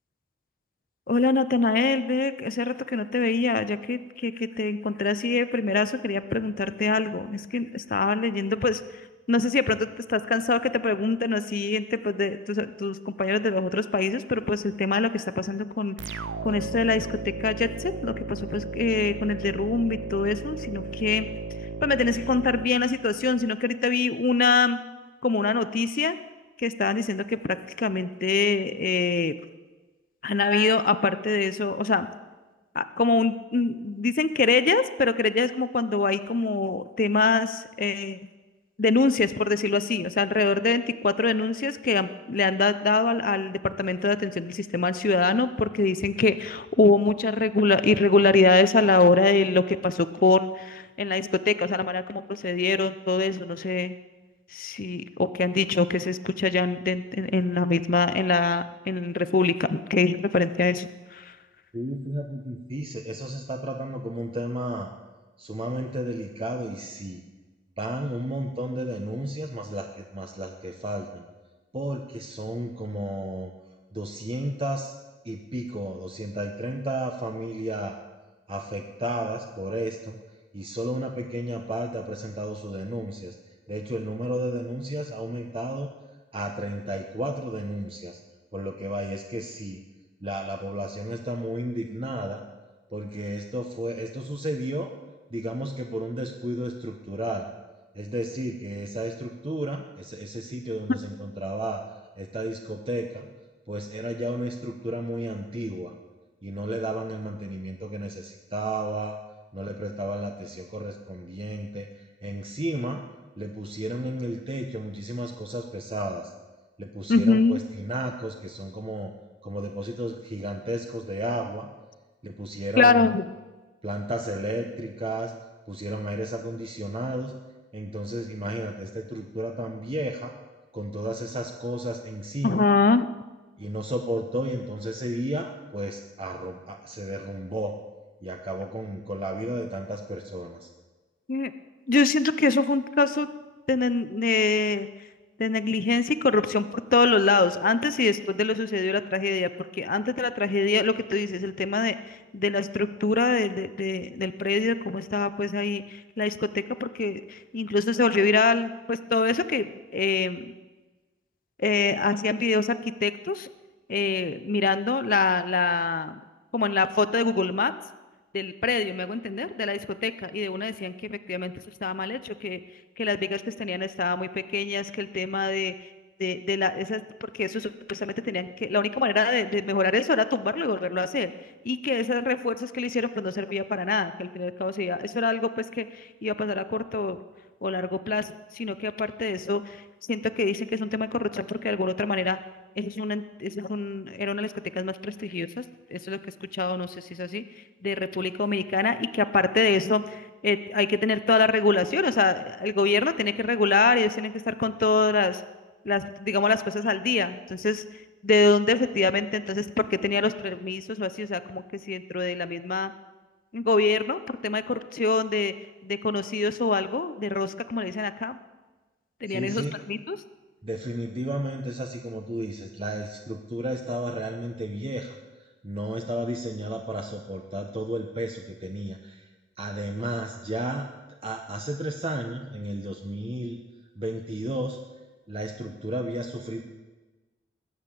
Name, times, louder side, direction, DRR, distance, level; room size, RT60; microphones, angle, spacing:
voice 1, 1.1-8.8 9.3-21.3 21.8-24.8 25.2-26.2 26.6-29.3 30.2-32.1 32.7-38.2 38.8-54.0 54.5-61.4 117.1-117.6 122.8-123.3 132.4-133.1 141.3-141.5 141.9-143.3 143.7-144.9 145.4-160.5 161.6-163.5 163.9-166.2 166.5-167.7 168.3-171.5 171.8-172.6 173.0-175.7 176.2-177.0 177.3-181.3 181.6-187.2 187.6-188.3 188.5-189.8 190.1-192.4 192.8-195.6 195.9-196.2 196.5-197.4 197.8-205.4 205.8-207.8 208.2-212.9 213.5-215.5 215.8-218.4 219.2-220.2, left 4 dB, 50° left, 14 dB, 0.5 m, -24 dB
sound 1, 16.0-23.5, right 4 dB, 90° right, 0.6 m, -35 dB
voice 2, 61.7-64.9 65.4-67.2 67.8-71.2 71.7-73.5 73.9-74.9 75.2-77.9 78.5-80.2 80.5-83.4 83.7-85.9 86.3-88.2 88.5-89.8 90.2-92.4 92.9-94.9 95.3-97.5 97.9-101.8 102.2-103.3 103.7-105.9 106.4-109.1 109.5-113.0 113.4-116.3 116.8-119.1 119.4-121.7 122.2-123.1 123.8-125.3 125.7-127.3 127.7-130.3 130.7-132.7 133.6-137.7 138.2-140.7 219.3-219.7 220.6-229.3 229.6-230.8 231.2-233.6 234.0-234.8 235.3-236.6, right 1 dB, 30° right, 3 dB, 1.0 m, -32 dB
21.0 x 8.8 x 7.5 m, 1.2 s
head